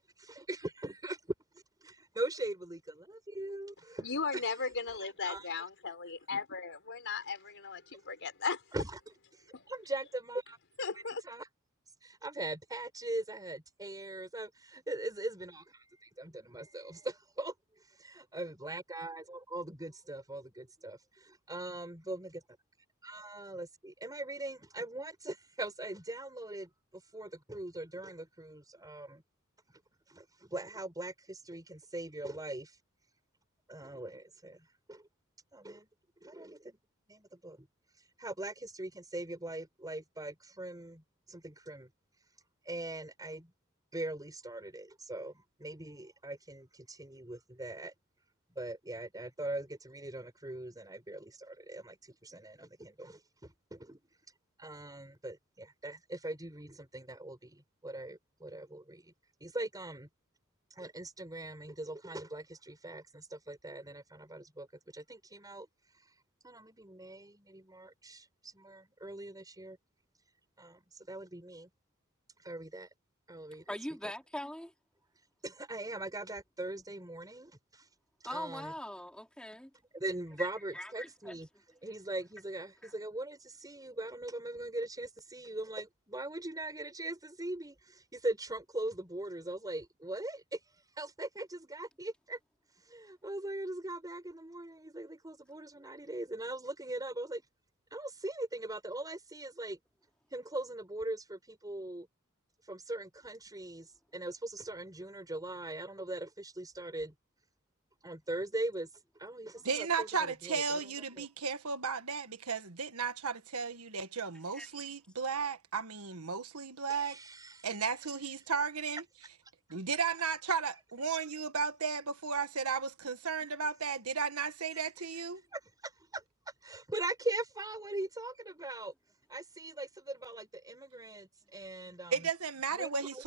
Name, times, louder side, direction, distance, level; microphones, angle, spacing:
voice 1, 0.2-1.2 1.8-4.1 4.3-4.4 5.0-5.4 8.7-9.1 9.7-10.4 11.1-11.5 12.0-17.5 18.0-22.4 23.0-29.2 30.1-32.7 33.7-35.0 35.5-35.9 36.2-36.8 37.1-37.7 38.2-41.9 42.6-43.5 43.9-47.9 48.6-54.0 54.6-59.1 59.4-60.1 60.8-64.7 64.9-65.7 66.4-69.8 70.6-71.7 72.4-72.9 73.3-73.6 75.4-77.8 78.2-78.7 79.9-81.5 81.8-90.6 91.0-92.4 92.9-97.4 97.9-99.8 100.3-102.1 102.7-103.9 104.1-107.1 108.0-108.9 109.2-110.8 111.2-111.3 116.9-117.7 125.5-126.2 126.6-128.9 129.3-132.3 132.7-133.2, right 2 dB, 15° right, 6.1 m, -41 dB
voice 2, 4.0-8.6 10.8-11.2, left 4 dB, 60° left, 5.6 m, -36 dB
voice 3, 73.7-74.7 78.2-79.7 80.4-80.5 80.7-81.4 82.8-82.9 114.5-114.8, left 1 dB, 5° left, 3.1 m, -41 dB
voice 4, 109.6-117.2 117.6-119.0 119.7-125.4 132.1-133.2, right 5 dB, 80° right, 1.6 m, -34 dB
head